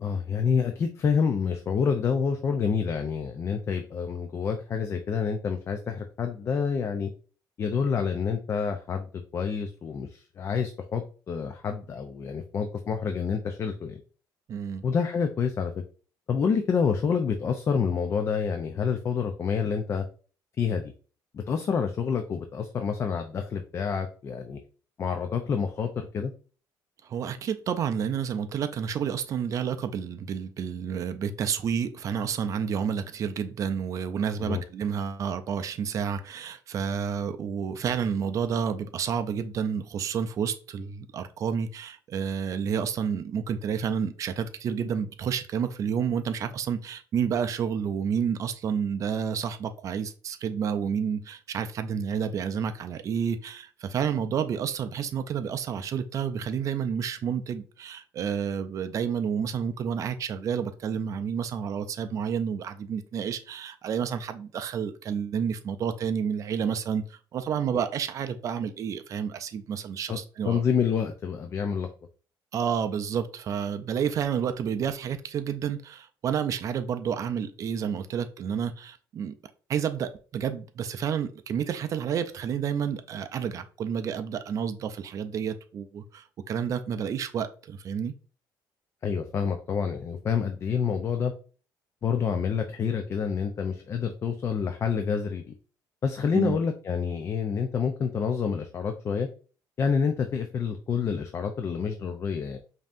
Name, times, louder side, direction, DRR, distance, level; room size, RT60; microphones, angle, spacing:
voice 1, 0.0-7.1 7.6-9.1 9.3-14.0 14.8-15.7 16.3-20.1 20.6-20.9 21.3-24.6 25.0-26.3 34.4-34.6 70.1-70.2 70.4-71.9 89.0-91.3 92.0-95.5 96.0-99.3 99.8-102.6, left 6 dB, 35° left, 5 dB, 0.4 m, -28 dB
voice 2, 14.5-14.8 27.0-70.6 72.5-79.3 79.7-88.1 96.3-96.6, right 7 dB, 40° right, 8 dB, 0.4 m, -30 dB
5.3 x 2.7 x 2.5 m, 0.38 s
cardioid pair, 145°, 8 cm